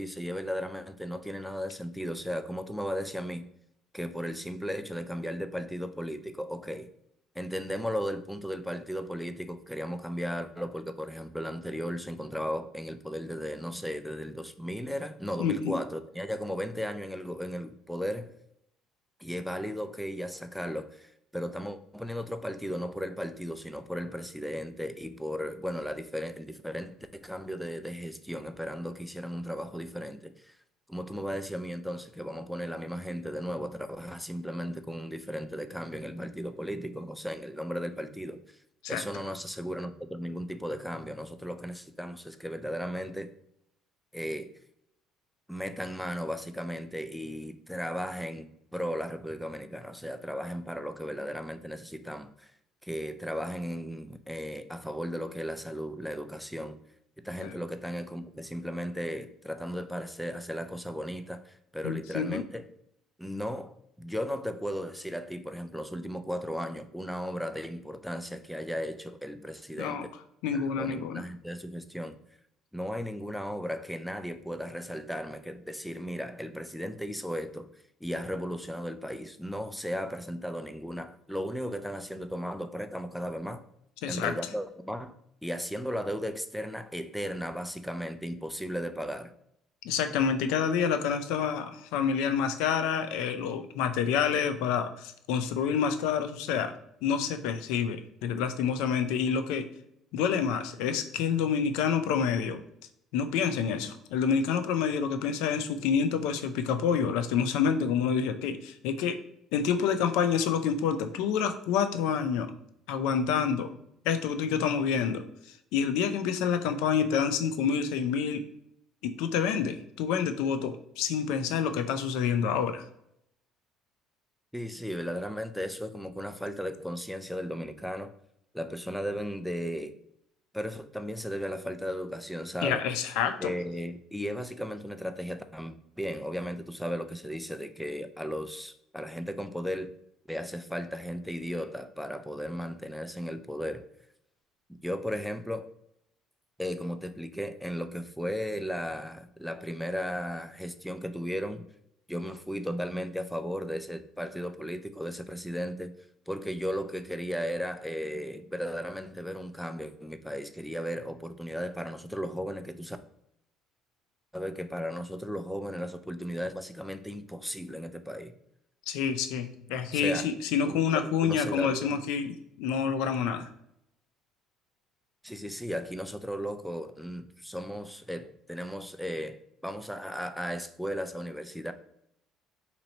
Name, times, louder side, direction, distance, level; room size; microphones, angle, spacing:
voice 1, 0.0-3.5 3.9-6.9 7.4-18.3 19.2-30.5 30.9-38.6 38.9-43.3 44.1-44.5 45.5-52.5 52.8-56.8 57.2-62.7 63.2-70.0 70.5-72.2 72.7-77.7 78.0-83.6 84.1-85.1 85.4-89.3 124.5-128.1 128.5-129.9 130.5-132.8 133.4-139.9 140.3-143.9 144.7-145.7 146.6-151.7 152.1-155.9 156.3-163.0 164.3-168.3 169.9-170.3 170.7-170.8 171.0-172.0 175.2-181.7, equal, ahead, 0.3 m, -36 dB
voice 2, 15.4-15.7 38.8-39.0 57.4-57.5 61.8-62.4 69.8-70.1 70.4-71.2 84.0-84.3 89.8-96.7 97.0-99.7 100.1-102.6 103.1-109.2 109.5-112.5 112.9-113.7 114.0-115.2 115.7-118.4 119.0-122.8 132.6-133.5 168.9-173.5, left 7 dB, 85° left, 0.4 m, -28 dB
2.9 x 2.7 x 4.1 m
cardioid pair, 100°, 0 cm